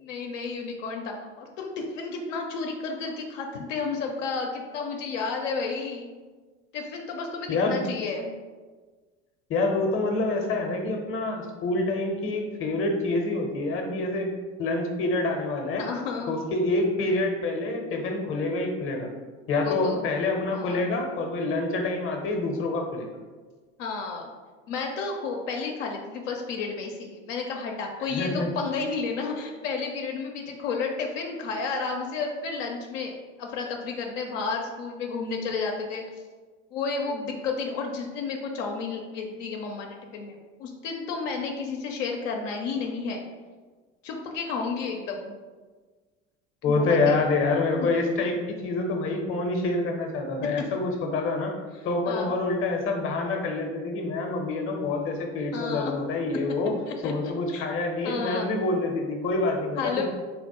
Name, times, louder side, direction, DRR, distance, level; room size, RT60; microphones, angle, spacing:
voice 1, 0.0-6.1 6.7-8.3 15.8-16.3 19.6-20.0 20.5-20.8 23.8-24.3 24.7-36.0 36.7-43.2 44.0-45.3 46.7-47.2 50.6-50.7 52.1-52.3 55.5-55.9 56.9-57.1 57.5-57.6 58.0-58.5 59.8-60.1, left 4 dB, 75° left, 1 dB, 0.5 m, -32 dB
voice 2, 7.5-7.8 9.5-14.3 14.6-15.8 16.3-19.1 19.5-23.1 28.1-28.5 46.6-51.5 51.8-56.7 57.0-60.1, left 2 dB, 35° left, 2 dB, 0.7 m, -27 dB
4.0 x 2.1 x 2.9 m, 1.4 s
hypercardioid pair, 75°, 38 cm